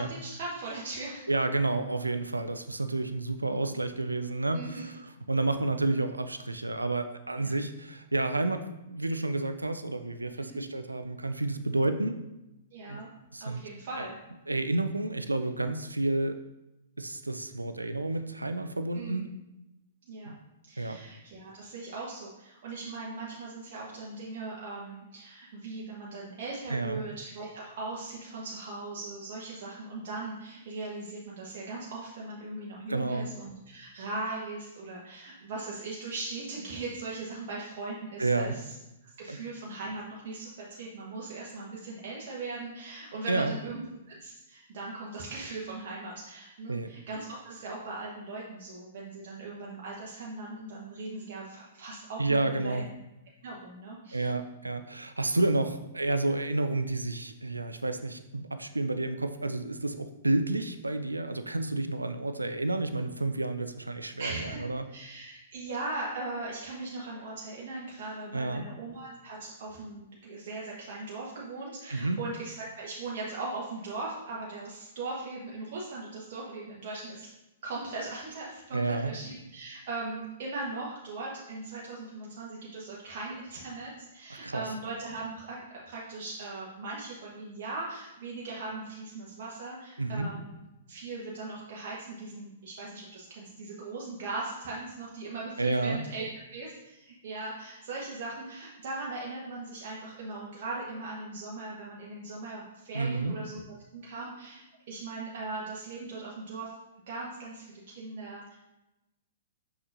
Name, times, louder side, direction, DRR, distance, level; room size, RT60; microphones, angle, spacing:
voice 1, 0.0-1.2 4.5-4.9 7.4-7.5 10.4-10.6 12.7-13.1 13.4-14.2 18.9-19.2 20.1-20.3 20.7-38.7 39.0-52.8 53.4-54.3 64.2-64.6 64.9-77.3 77.6-90.6 90.9-96.2 96.5-103.6 103.9-106.7 107.1-108.6, right 3 dB, 45° right, -4 dB, 1.1 m, -39 dB
voice 2, 1.3-12.2 12.8-13.0 13.3-13.6 14.0-14.1 14.5-16.4 17.0-19.3 20.3-20.4 20.8-21.0 26.7-27.0 32.9-33.3 38.2-38.6 39.3-39.4 43.3-43.5 46.7-46.9 52.2-52.8 54.1-64.8 68.3-68.7 71.9-72.2 78.7-79.1 84.3-84.6 90.0-90.3 95.6-96.0 102.9-103.4, right 2 dB, 80° right, 9 dB, 0.4 m, -30 dB
6.3 x 5.9 x 2.5 m, 0.94 s
figure-of-eight pair, 110°, 0 cm